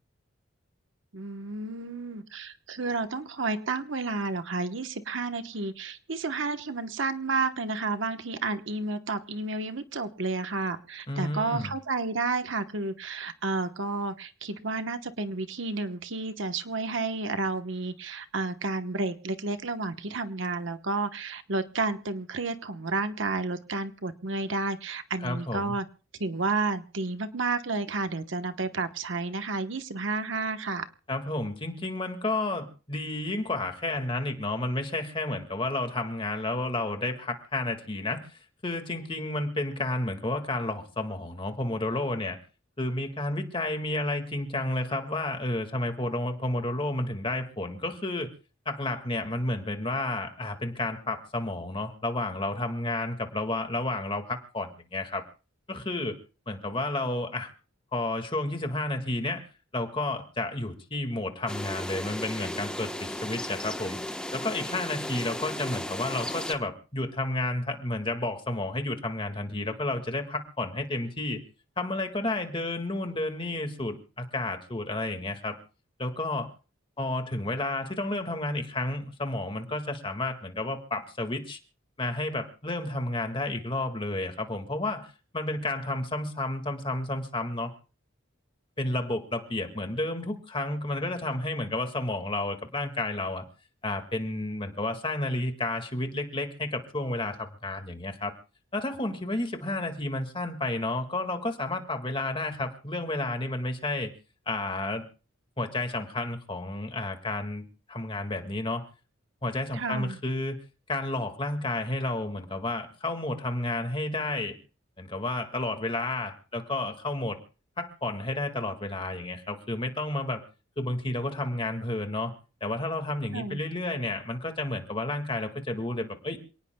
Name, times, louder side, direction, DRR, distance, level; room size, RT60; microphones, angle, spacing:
voice 1, 1.1-25.8 26.2-30.9 109.7-110.2 123.3-123.6, right 3 dB, 65° right, 9 dB, 1.1 m, -31 dB
voice 2, 11.1-11.7 25.2-25.7 31.1-42.4 42.8-48.3 48.7-55.2 55.7-56.2 56.5-57.5 57.9-59.5 59.7-64.0 64.3-71.4 71.8-75.6 76.0-76.5 77.0-81.6 82.0-85.1 85.3-87.7 88.8-93.4 93.8-98.3 98.7-104.1 104.5-105.0 105.6-108.8 109.4-110.6 110.9-114.6 115.0-117.4 117.8-120.4 120.8-122.3 122.6-126.4, left 2 dB, 25° left, 6 dB, 1.9 m, -31 dB
sound 1, 61.5-66.5, left 1 dB, 5° left, 1.0 m, -35 dB
28.0 x 18.5 x 2.3 m, 0.36 s
head